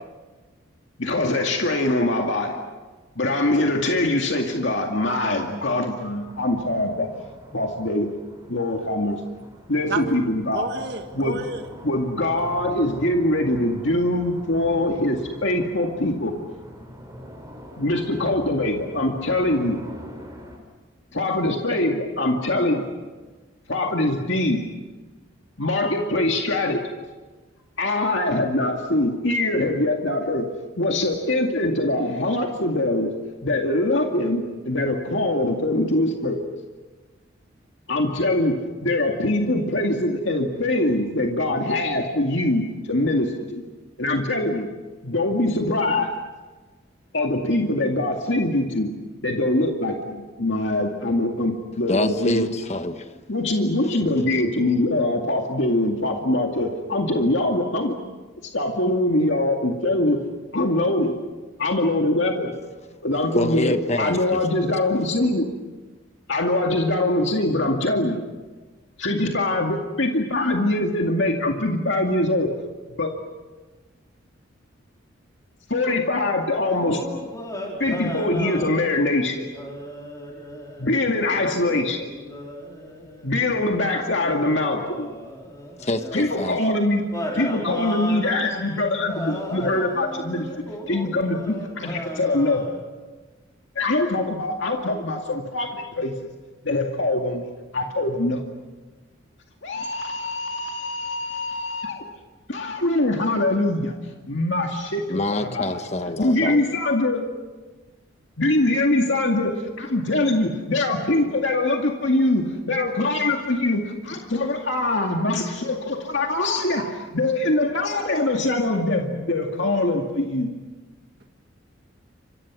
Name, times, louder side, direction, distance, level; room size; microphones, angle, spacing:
voice 1, 1.0-2.6 3.2-7.1 7.5-8.1 8.5-9.2 9.7-10.7 11.1-11.4 11.8-16.4 17.8-19.8 21.1-23.0 23.7-24.6 25.6-26.8 27.8-30.5 30.8-33.1 33.4-36.4 37.9-43.6 44.0-44.7 45.0-46.2 47.1-48.9 49.2-52.5 53.3-57.9 58.5-60.2 60.5-61.1 61.6-62.5 63.0-65.5 66.3-68.2 69.0-72.5 73.0-73.1 75.7-77.0 77.8-79.5 80.8-82.1 83.2-85.1 86.1-87.0 87.3-90.5 90.9-92.6 93.8-96.1 96.6-97.4 97.7-98.4 99.6-102.0 102.5-103.9 104.2-105.8 106.2-107.2 108.4-120.5, left 2 dB, 65° left, 2.2 m, -23 dB
sound 1, 6.2-20.6, equal, 15° right, 5.7 m, -43 dB
voice 2, 10.5-11.7, right 3 dB, 55° right, 2.0 m, -30 dB
voice 3, 51.9-53.0 63.3-64.4 85.8-86.6 105.1-106.6, left 1 dB, 35° left, 1.3 m, -25 dB
sound 2, 76.7-80.9 81.5-86.5 87.1-92.8, equal, 15° left, 5.1 m, -35 dB
30.0 x 27.0 x 6.2 m
head